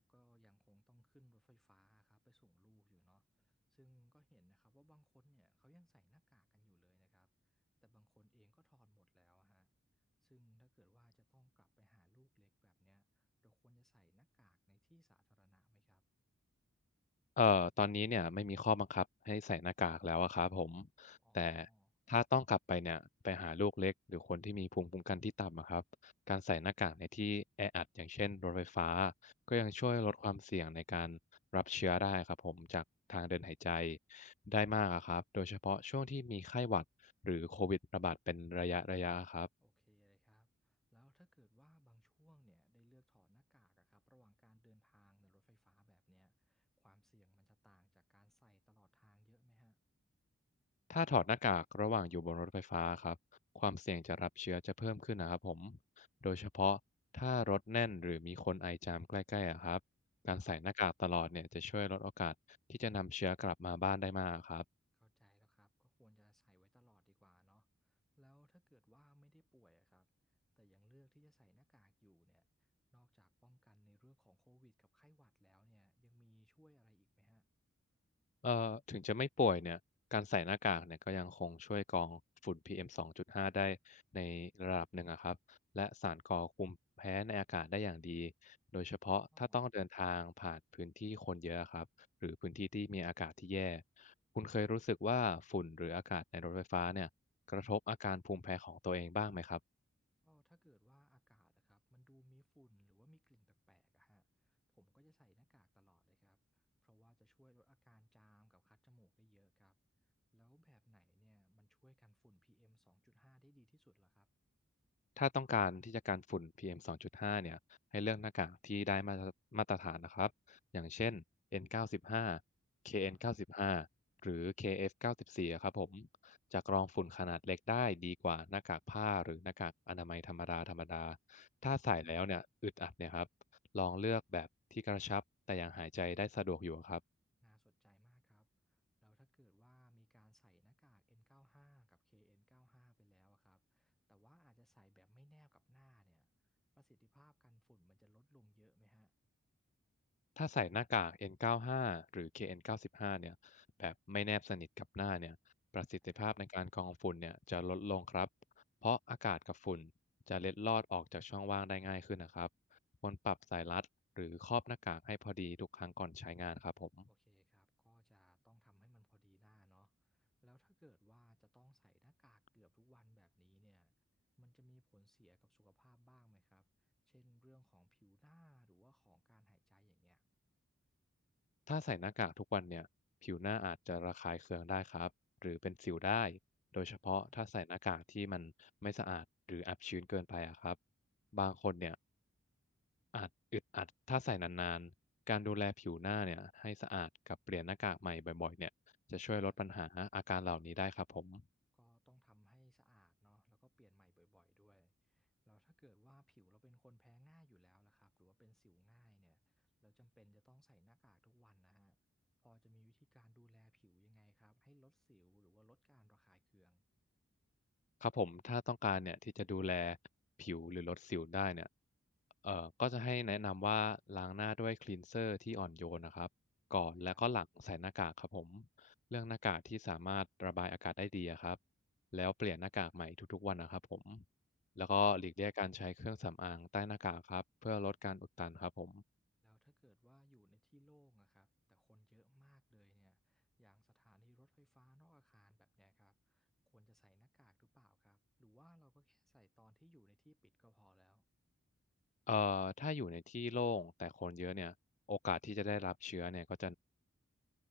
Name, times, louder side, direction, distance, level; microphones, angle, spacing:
voice 1, 0.0-9.7 10.2-16.0 21.2-21.9 29.6-29.8 39.6-49.8 56.2-56.3 60.3-60.5 64.9-77.4 89.1-89.6 100.2-109.8 110.0-114.3 123.1-123.3 137.4-149.1 156.1-156.3 167.1-173.9 174.4-180.2 187.2-187.3 199.4-199.6 201.7-212.0 212.4-216.8 227.0-227.2 239.4-251.2, equal, ahead, 6.4 m, -69 dB
voice 2, 17.4-21.7 22.1-31.2 31.5-32.8 33.1-39.5 50.9-53.2 53.5-56.8 57.1-59.8 60.2-64.6 78.4-79.8 80.1-97.1 97.5-99.6 115.2-117.6 117.9-121.2 121.5-122.4 122.8-123.9 124.2-133.3 133.7-135.2 135.5-137.0 150.4-155.4 155.7-158.3 158.8-159.9 160.3-162.5 163.0-163.9 164.2-166.9 181.7-182.9 183.2-185.1 185.4-186.4 186.7-190.8 191.3-192.0 193.1-194.9 195.3-198.7 199.1-201.4 218.0-220.0 220.4-221.7 222.4-226.3 226.7-231.6 232.1-234.2 234.8-239.0 252.3-254.7 255.1-256.7, left 5 dB, 35° left, 0.5 m, -38 dB
head